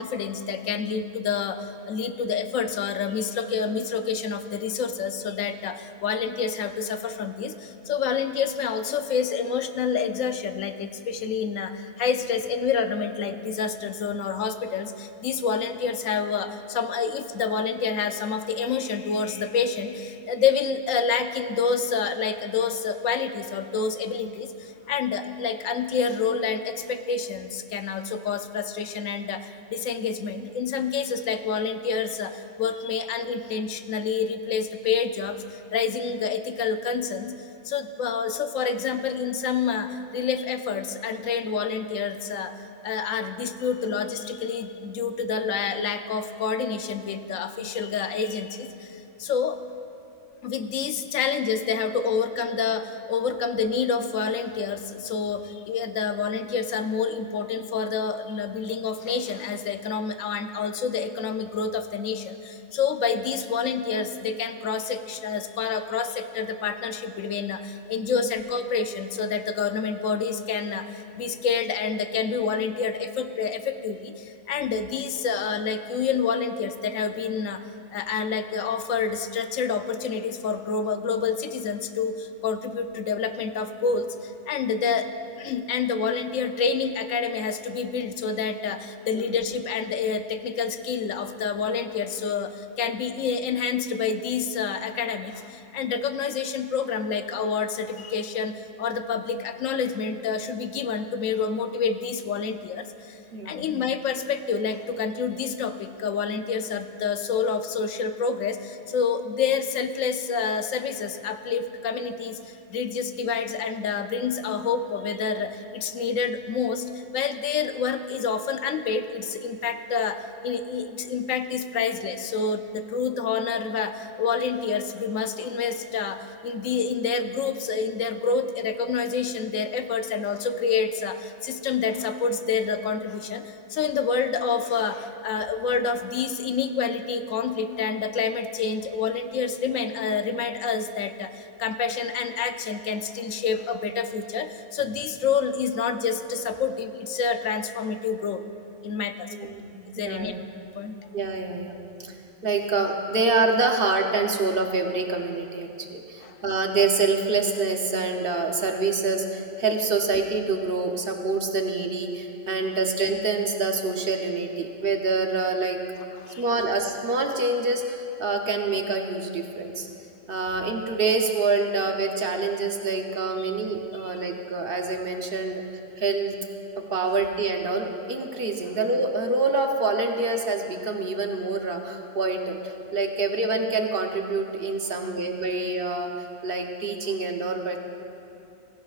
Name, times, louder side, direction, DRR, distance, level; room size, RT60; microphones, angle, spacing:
voice 1, 0.0-49.6 50.4-77.6 77.9-85.1 85.4-103.2 103.5-148.5 148.8-149.3 150.0-150.3 150.7-151.0 156.2-156.4 166.2-166.4 173.9-174.1, left 6 dB, 80° left, 9 dB, 1.0 m, -28 dB
voice 2, 103.3-103.7 149.3-150.3 151.1-152.1 152.4-165.8 166.4-169.9 170.3-175.6 176.0-176.4 176.8-187.8, right 3 dB, 50° right, 3 dB, 0.9 m, -26 dB
16.5 x 16.0 x 2.4 m, 2.7 s
omnidirectional pair, 1.3 m